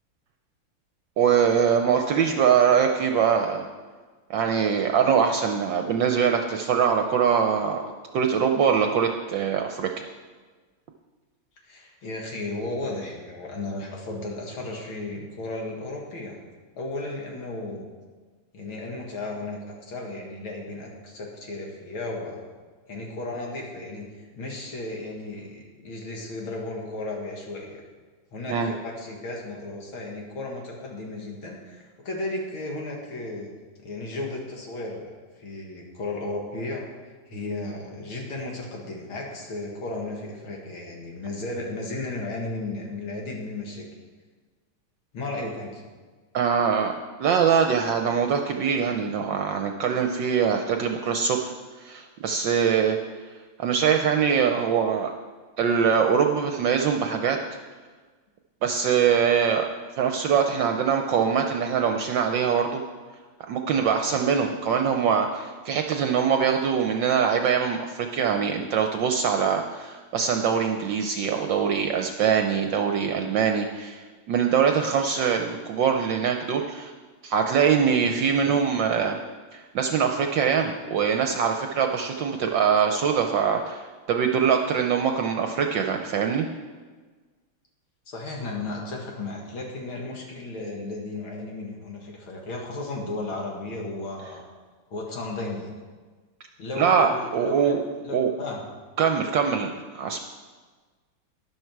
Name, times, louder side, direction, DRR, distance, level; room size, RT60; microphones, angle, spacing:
voice 1, 1.2-3.7 4.3-7.8 8.1-9.9 28.5-28.7 46.3-46.9 47.2-51.5 51.8-53.0 53.6-55.1 55.6-57.4 58.6-59.6 60.0-62.8 63.5-74.0 74.3-76.9 77.2-79.2 79.5-83.8 84.1-86.5 96.8-97.8 98.1-98.3 99.0-100.2, right 7 dB, 70° right, 4 dB, 1.2 m, -23 dB
voice 2, 11.7-16.4 16.8-17.9 18.5-22.4 22.9-27.8 28.3-33.5 33.8-43.9 45.1-45.8 88.1-94.4 94.9-95.7 96.6-97.7 98.0-98.6, left 2 dB, 70° left, 0 dB, 2.6 m, -34 dB
12.5 x 10.5 x 4.6 m, 1.4 s
omnidirectional pair, 2.4 m